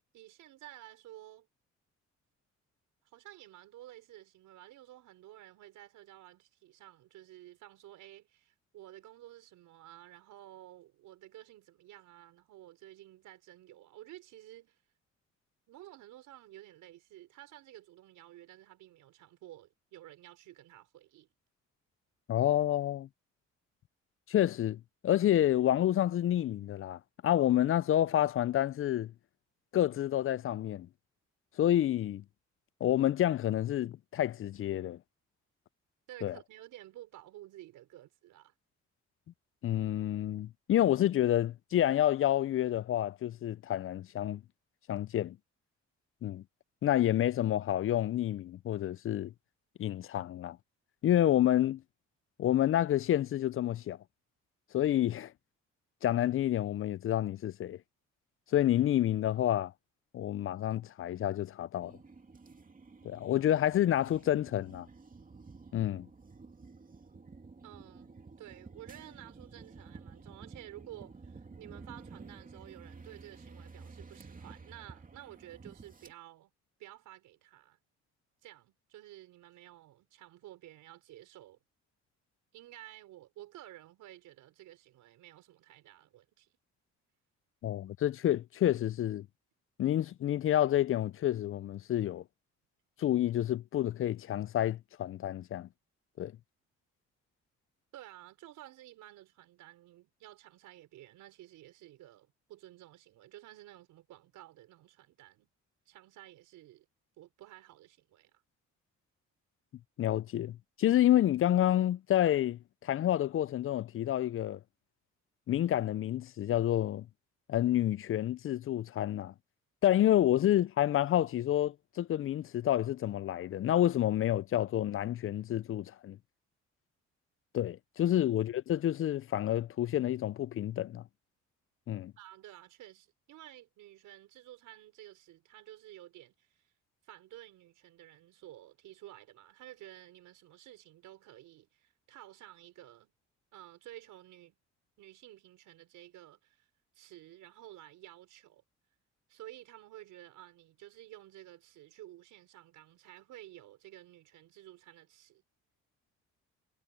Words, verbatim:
以现在来说，好像也蛮多类似的行为吧。例如说，很多人会在社交软体上就是放说，诶，我的工作是什么啊？然后我的个性怎么样啊？然后我最近在征友啊。我觉得其实某种程度上有点类似，它算是一个主动邀约，但是它并没有强迫有人要去跟他回应。哦，确实，而且网络上是匿名的啦。啊，我们那时候发传单是各自都在上面，所以我们这样可能是太直接了。对，对啊。可能有点不保护自己的个子啦。嗯，因为我是觉得，既然要邀约的话，就是坦然相相见。嗯，那也没什么好用匿名或者是隐藏啦，因为我们我们那个县市就这么小，所以讲难听一点，我们也知道你是谁，所以你匿名的话，我马上查一下就查到了。对啊，我觉得还是拿出真诚啊。嗯。嗯，对，我觉得拿出真诚还蛮重要，而且如果你们发传单的时候有人对这个行为表示不喜欢，那那我觉得就是不要不要发给他，这样就是你们没有强迫别人要接受，应该我我个人会觉得这个行为没有什么太大的问题。哦，这确确实是，您您提到这一点，我确实我们是有注意，就是不可以强塞传单这样。对。对啊，就算是一般的传单，你要强塞给别人，那其实也是一个不尊重的行为。就算是那种什么广告的那种传单，强塞也是不不太好的行为啊。了解。其实因为你刚刚在谈话的过程中有提到一个敏感的名词，叫做呃女权自助餐呐、但因为我是还蛮好奇说这个名词到底是怎么来的，那为什么没有叫做男权自助餐？对，就是我觉得这就是反而凸显了一种不平等啊。嗯。啊，对啊，确实，因为女权自助餐这个词，它就是有点反对女权的人所提出来的嘛，他就觉得你们什么事情都可以套上一个呃追求女女性平权的这个词，然后来要求，所以他们会觉得啊，你就是用这个词去无限上纲，才会有这个女权自助餐的词。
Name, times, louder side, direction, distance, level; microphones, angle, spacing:
voice 1, 0.1-1.5 3.0-14.8 15.7-21.3 36.1-38.5 67.6-76.5 76.8-77.8 78.4-81.6 82.5-86.5 97.9-105.5 105.9-106.9 107.2-108.3 128.0-128.1 132.2-136.7 137.0-143.1 143.5-144.6 145.0-146.7 146.9-148.6 149.3-155.4, right 14 dB, 90° right, 5.4 m, -53 dB
voice 2, 22.3-23.1 24.3-29.1 29.7-30.9 31.6-32.2 32.8-35.0 36.2-36.4 39.6-44.4 44.9-45.4 46.2-46.4 46.8-49.3 49.8-50.6 51.0-51.8 52.4-54.0 54.7-55.3 56.0-57.8 58.5-59.7 60.1-61.9 63.0-64.9 65.7-66.1 87.6-89.3 89.8-92.2 93.0-95.7 96.2-96.3 110.0-114.6 115.5-117.1 117.5-119.3 119.8-126.2 127.5-131.0 131.9-132.1, left 12 dB, 45° left, 0.4 m, -29 dB
sound 1, 61.8-76.1, right 4 dB, 25° right, 2.7 m, -52 dB
cardioid pair, 90°, 30 cm